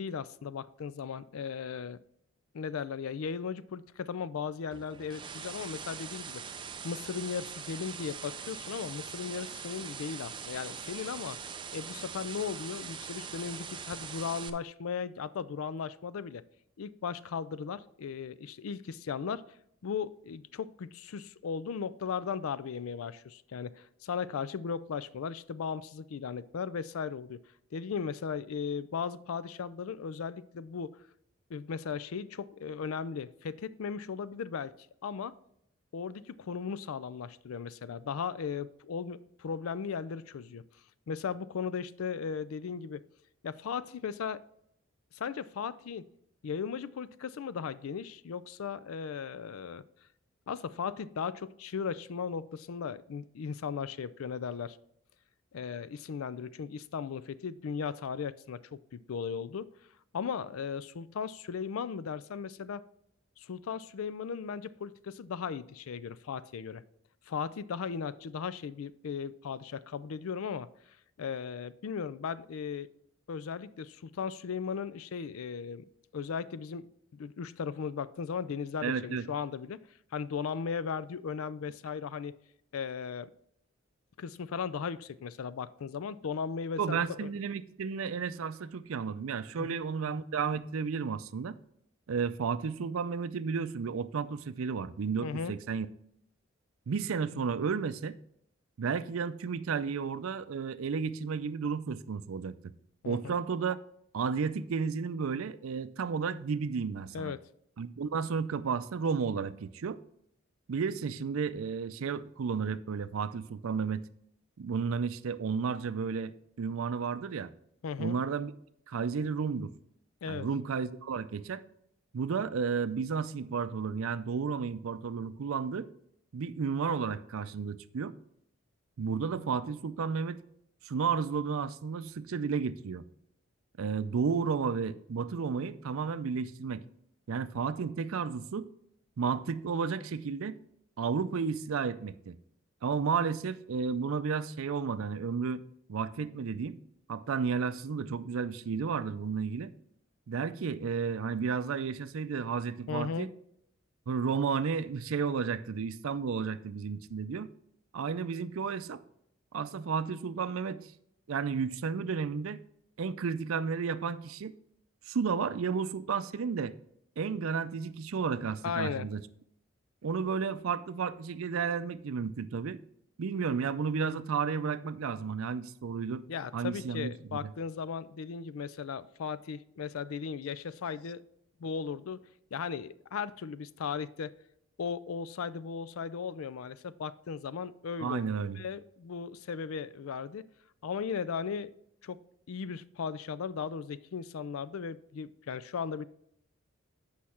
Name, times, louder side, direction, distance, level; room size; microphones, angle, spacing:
voice 1, 0.0-2.0 2.5-6.4 6.8-11.4 11.7-16.4 16.8-19.4 19.8-27.4 27.7-31.0 31.5-34.7 35.0-35.3 35.9-40.6 41.1-43.0 43.4-44.4 45.1-46.1 46.4-49.8 50.5-54.8 55.5-59.7 60.1-62.8 63.4-66.8 67.3-70.7 71.2-72.9 73.3-75.9 76.1-79.8 80.1-82.3 82.7-83.3 84.2-87.3 89.6-89.7 95.2-95.5 103.0-103.4 107.1-107.4 117.8-118.2 120.2-120.5 152.9-153.3 168.6-169.1 176.3-181.2 181.6-182.2 182.5-184.3 184.8-188.2 188.6-190.4 190.8-191.7 192.0-192.2 192.5-196.1, left 6 dB, 90° left, 0.4 m, -37 dB
sound 1, 4.7-14.5, right 7 dB, 20° right, 0.4 m, -42 dB
voice 2, 78.8-79.2 86.8-91.6 92.1-95.9 96.9-98.1 98.8-102.5 103.1-103.8 104.1-107.3 107.8-110.0 110.7-114.0 114.6-117.5 118.0-118.5 118.9-119.7 120.3-121.6 122.1-125.9 126.3-128.1 129.0-130.4 130.8-133.1 133.8-136.8 137.3-138.7 139.2-140.6 141.0-142.4 142.8-145.6 145.9-146.8 147.1-149.7 150.3-153.3 154.1-157.5 157.9-159.0 159.5-160.9 161.3-162.6 163.0-164.5 165.1-166.8 167.2-169.2 170.0-172.8 173.2-176.2 176.5-177.5 188.0-188.6, right 5 dB, 80° right, 0.4 m, -32 dB
8.4 x 5.6 x 4.3 m
head